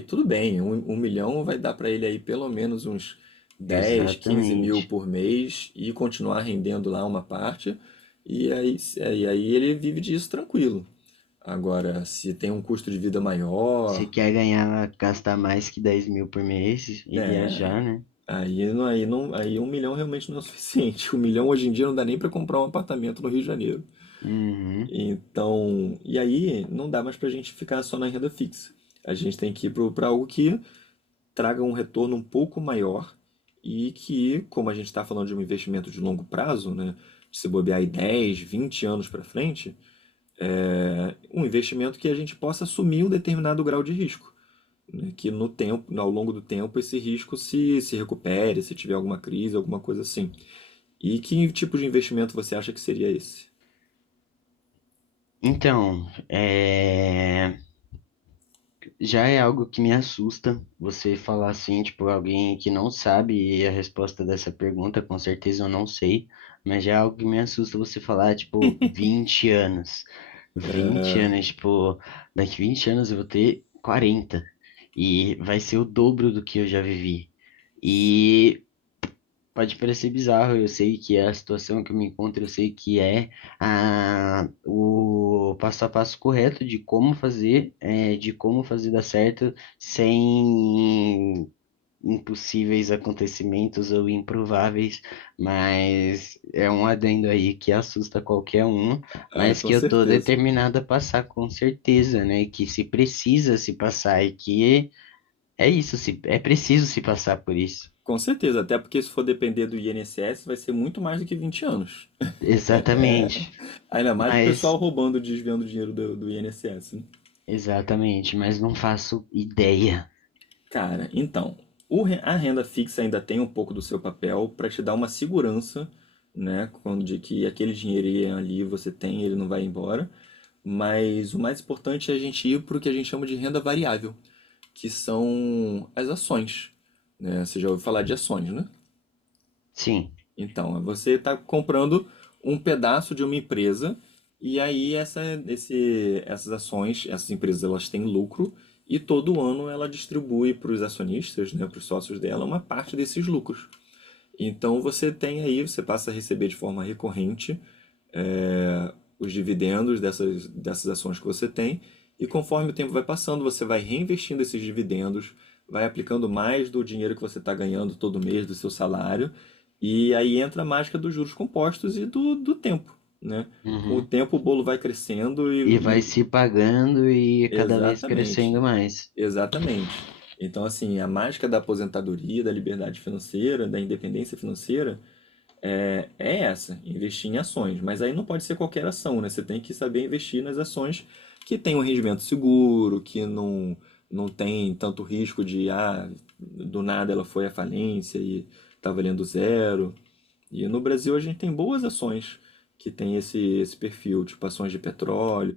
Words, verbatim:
tudo bem, um, um milhão vai dar para ele aí pelo menos uns dez, quinze mil por mês e continuar rendendo lá uma parte, e aí, e aí ele vive disso tranquilo. Agora, se tem um custo de vida maior... Se quer ganhar, gastar mais que dez mil por mês e é, viajar, né? Aí, não, aí, não, aí um milhão realmente não é o suficiente. Um milhão hoje em dia não dá nem para comprar um apartamento no Rio de Janeiro. Uhum. Então, e aí não dá mais pra gente ficar só na renda fixa. A gente tem que ir para algo que traga um retorno um pouco maior e que, como a gente está falando de um investimento de longo prazo, né, de se bobear aí dez, vinte anos para frente, é um investimento que a gente possa assumir um determinado grau de risco, né, que no tempo, ao longo do tempo esse risco se, se recupere, se tiver alguma crise, alguma coisa assim. E que tipo de investimento você acha que seria esse? Então, é... já é algo que me assusta você falar assim, tipo, alguém que não sabe a resposta dessa pergunta, com certeza eu não sei, mas já é algo que me assusta você falar, tipo, vinte anos. vinte é... anos, tipo, daqui vinte anos eu vou ter quarenta e vai ser o dobro do que eu já vivi. E pode parecer bizarro, eu sei que é a situação que eu me encontro, eu sei que é a, o passo a passo correto de como fazer, é, de como fazer dar certo sem impossíveis acontecimentos ou improváveis, mas é um adendo aí que assusta qualquer um, mas ah, que eu tô determinado a passar com certeza, né, que se precisa se passar e que é isso, se, é preciso se passar por isso. Com certeza, até porque se for depender do I N S S vai ser muito mais do que vinte anos. Exatamente. É, ainda mais mas... o pessoal roubando e desviando dinheiro do, do I N S S, né? Exatamente, mas não faço ideia. Cara, então, o, a renda fixa ainda tem um pouco do seu papel para te dar uma segurança, né? Quando de que aquele dinheirinho ali você tem, ele não vai embora. Mas o mais importante é a gente ir para o que a gente chama de renda variável, que são as ações. Né? Você já ouviu falar de ações, né? Sim. Então, você está comprando um pedaço de uma empresa e aí essa, esse, essas ações, essas empresas, elas têm lucro e todo ano ela distribui para os acionistas, né, para os sócios dela, uma parte desses lucros. Então, você tem aí, você passa a receber de forma recorrente é, os dividendos dessas, dessas ações que você tem e conforme o tempo vai passando, você vai reinvestindo esses dividendos, vai aplicando mais do dinheiro que você está ganhando todo mês do seu salário, e aí entra a mágica dos juros compostos e do, do tempo, né? Uhum. Com o tempo o bolo vai crescendo e... E vai se pagando e cada Exatamente. Vez crescendo mais. Exatamente. Então, assim, a mágica da aposentadoria, da liberdade financeira, da independência financeira, é, é essa, investir em ações. Mas aí não pode ser qualquer ação, né? Você tem que saber investir nas ações que tem um rendimento seguro, que não... não tem tanto risco de, ah, do nada ela foi à falência e está valendo zero. E no Brasil a gente tem boas ações que tem esse, esse perfil, tipo ações de petróleo,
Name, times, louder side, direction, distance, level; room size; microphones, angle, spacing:
voice 1, 0.0-3.3 3.6-8.0 8.3-10.8 11.4-14.1 17.1-17.8 18.3-24.4 24.9-28.7 29.0-30.8 31.4-33.1 33.6-39.7 40.4-44.2 44.9-50.7 51.0-53.4 68.6-68.9 70.6-71.3 99.3-100.2 108.1-112.4 112.7-117.0 120.7-121.5 121.9-125.9 126.3-134.1 134.8-136.7 137.2-138.7 140.4-144.0 144.4-148.5 148.9-153.7 154.0-157.6 158.1-158.9 159.2-161.9 162.2-169.5 169.8-172.8 173.2-173.5 173.9-176.0 177.5-178.5 179.2-180.0 180.4-185.0 185.6-193.8 194.1-199.9 200.5-202.4 202.8-205.5, left 4 dB, 15° left, 0.6 m, -26 dB
voice 2, 3.7-4.8 13.9-18.0 24.2-24.9 55.4-57.6 59.0-68.7 69.0-73.5 73.8-74.4 75.0-77.2 77.8-78.6 79.6-91.5 92.0-104.8 105.6-107.9 112.4-113.5 114.3-114.7 117.5-120.0 139.8-140.1 173.6-174.0 175.6-179.1 179.7-180.1, left 11 dB, 60° left, 0.6 m, -22 dB
5.8 x 2.0 x 3.3 m
supercardioid pair, 50°, 38 cm